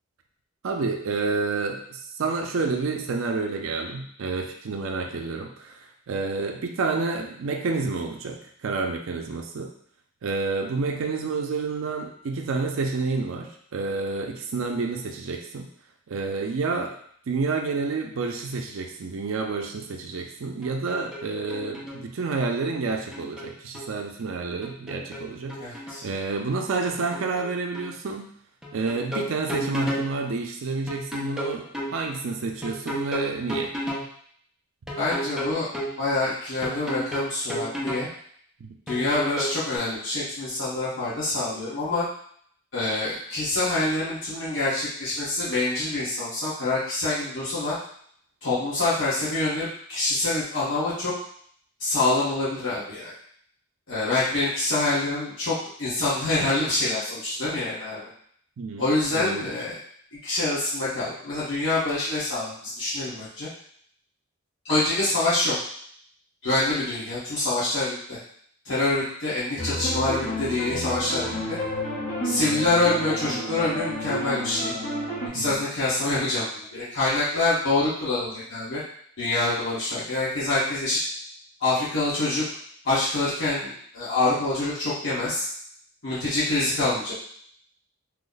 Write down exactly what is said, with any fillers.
Abi, eee, sana şöyle bir senaryoyla geldim. Eee, fikrini merak ediyorum. Eee, bir tane mekanizma olacak, karar mekanizması. Eee, bu mekanizma üzerinden iki tane seçeneğin var. Eee, ikisinden birini seçeceksin. Eee, ya dünya geneli barışı seçeceksin, dünya barışını seçeceksin, ya da eee, bütün hayallerin gerçek olacak, kişisel bütün hayallerin gerçek olacak. Evet. Eee, buna sadece sen karar verebiliyorsun. Ee, bir tane seçim hakkın var. Değiştirebileceksin bunu. Hangisini seçiyorsun ve niye? Bence bu bayağı ikilemde bırakan bir soru. Niye? Dünya barışı çok önemli bir şey. Tüm insanlara fayda sağlıyorum ama e, kişisel hayallerimin tümünün gerçekleşmesi bencil bir insan olsam, karar kişisel gibi dursa da toplumsal felsefi yönleri kişisel anlamda çok sağlam olabilir abi yani. E, belki benim kişisel hayallerim çok insanla hayali bir şeyler sonuçta değil mi yani abi? Hmm, O yüzden anladım. e, iki şey arasında kaldım. Mesela dünya barışı ne sağlar? Biz düşünelim önce. Öncelikle savaş yok. Güvenli bir dünya. Tüm savaşlar bitti. Terör bitti, etnik çatışmalar bitti, dini savaşlar bitti. Siviller ölmüyor, çocuklar ölmüyor, mükemmel bir şey. İkisi arasında kıyaslama yapacağım. Bir kaynaklar doğru kullanılacak abi. Dünyada dolaşırken. Herkes herkes eşit. Afrikalı çocuk aç kalırken e, Avrupalı çocuk çok yemez. Mülteci krizi kalmayacak.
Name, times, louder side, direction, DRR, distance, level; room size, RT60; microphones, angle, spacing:
voice 1, 0.6-9.7 10.2-15.7 16.1-17.0 17.3-28.3 28.7-33.7 38.6-38.7 58.6-59.5 75.3-75.6, right 4 dB, 70° right, 3 dB, 0.4 m, -29 dB
sound 1, 20.6-21.2 21.5-22.0 22.9-23.9 24.6-26.0 26.9-27.5 27.7-27.9 28.6-30.1 30.9-31.9 32.6-34.1 34.9-35.9 36.6-38.1 38.9-39.8, equal, 5° right, 0.5 m, -32 dB
voice 2, 25.6-26.0 35.0-35.7 36.0-38.1 38.9-42.0 42.7-47.7 48.4-51.1 51.8-53.1 53.9-58.0 58.8-59.8 60.2-63.5 64.6-65.5 66.4-68.2 68.6-71.6 72.2-74.7 75.3-78.8 79.2-81.0 81.6-82.4 82.8-85.5 86.0-87.1, left 2 dB, 65° left, -10 dB, 1.2 m, -26 dB
sound 2, 69.6-75.3, equal, 35° left, 0.9 m, -30 dB
3.0 x 2.1 x 3.9 m, 0.63 s
head